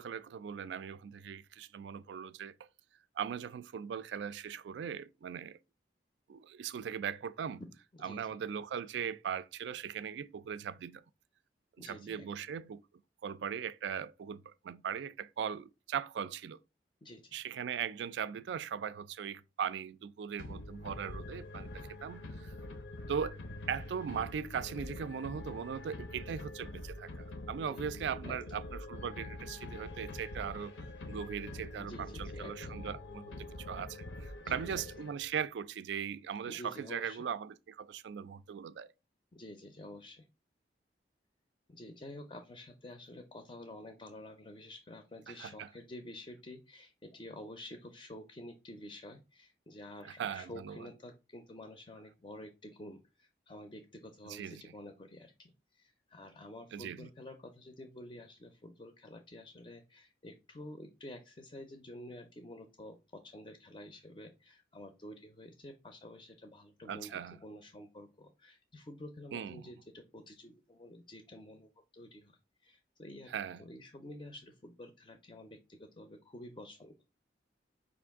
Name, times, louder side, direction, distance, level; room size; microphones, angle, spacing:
voice 1, 0.0-2.7 3.2-5.6 6.3-7.6 8.0-11.0 11.8-12.8 13.2-16.6 17.3-22.6 23.1-23.4 23.7-30.7 31.1-38.9 45.3-45.7 50.0-50.9 54.3-54.6 56.7-57.1 66.9-67.4 69.3-69.7 73.3-73.6, right 7 dB, 75° right, 0.3 m, -39 dB
voice 2, 7.9-8.3 11.8-12.3 17.0-17.4 27.6-27.8 28.2-28.6 31.7-32.8 34.4-34.8 36.5-37.2 39.3-40.3 41.7-73.3 73.6-76.9, left 1 dB, 25° left, 0.5 m, -50 dB
Special ringtone, 20.4-35.4, left 1 dB, 85° left, 0.7 m, -45 dB
5.1 x 2.5 x 3.5 m
head